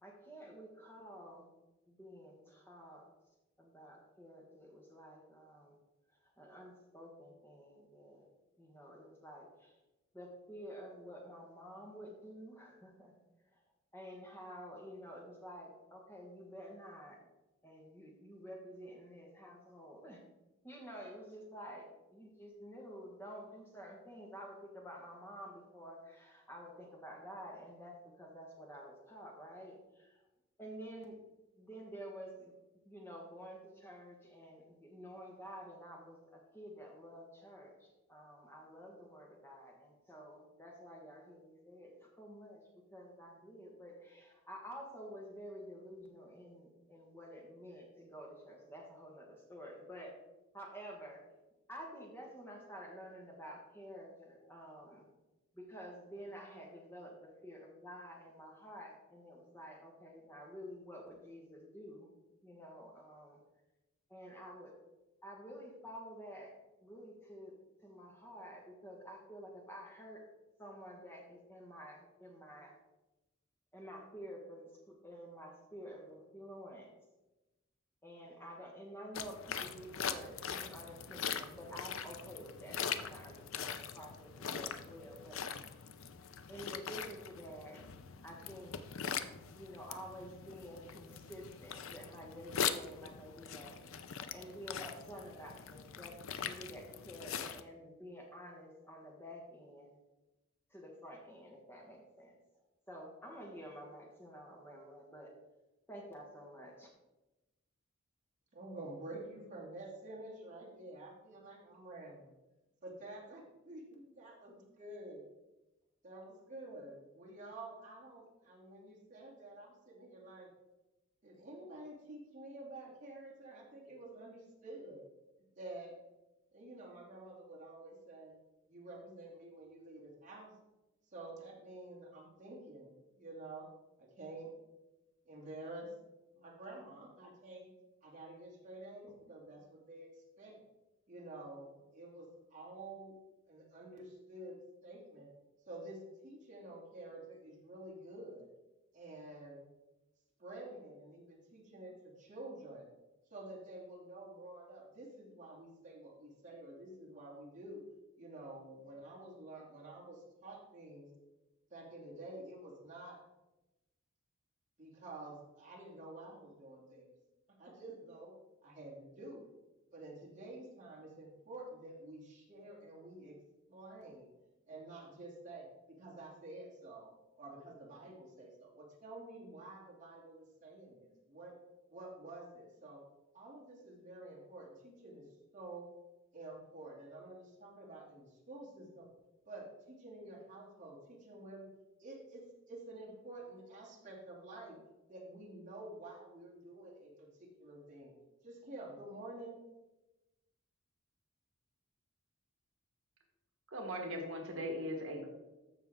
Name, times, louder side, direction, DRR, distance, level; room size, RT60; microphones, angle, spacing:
voice 1, 0.0-1.5 1.9-3.1 3.6-5.8 6.4-8.3 8.6-9.8 10.1-13.1 13.5-13.6 13.9-17.3 17.6-20.2 20.6-30.2 30.6-31.2 31.6-32.5 32.8-50.2 50.5-51.2 51.7-55.1 55.5-62.1 62.4-63.4 64.1-64.8 65.2-70.3 70.6-72.8 73.7-76.9 78.0-85.8 86.5-87.9 88.2-88.8 89.5-93.8 94.3-100.0 100.7-102.4 102.9-105.4 105.9-106.9, equal, 10° left, 0 dB, 1.4 m, -50 dB
sound 1, 79.2-97.6, left 7 dB, 75° left, 0.5 m, -42 dB
voice 2, 108.5-112.3 112.8-115.3 116.0-120.5 121.2-125.0 125.6-126.0 126.5-128.3 128.7-130.5 131.1-133.7 134.0-134.5 135.2-135.9 136.3-137.7 138.0-140.6 141.1-143.1 143.5-144.6 144.8-145.3 145.7-148.5 148.9-149.6 150.4-151.9 152.2-152.9 153.3-157.8 158.2-161.1 161.7-163.2 164.8-167.1 167.6-168.3 168.6-169.5 169.9-173.4 173.7-174.3 174.7-175.7 176.0-177.1 177.4-181.5 181.9-183.0 183.3-185.2 185.5-185.8 186.3-189.1 189.5-191.7 192.0-192.4 192.7-194.8 195.1-198.1 198.4-199.6, right 2 dB, 35° right, -4 dB, 2.7 m, -50 dB
voice 3, 203.7-205.3, equal, 70° right, 2 dB, 1.4 m, -39 dB
14.0 x 5.7 x 3.6 m, 1.0 s
head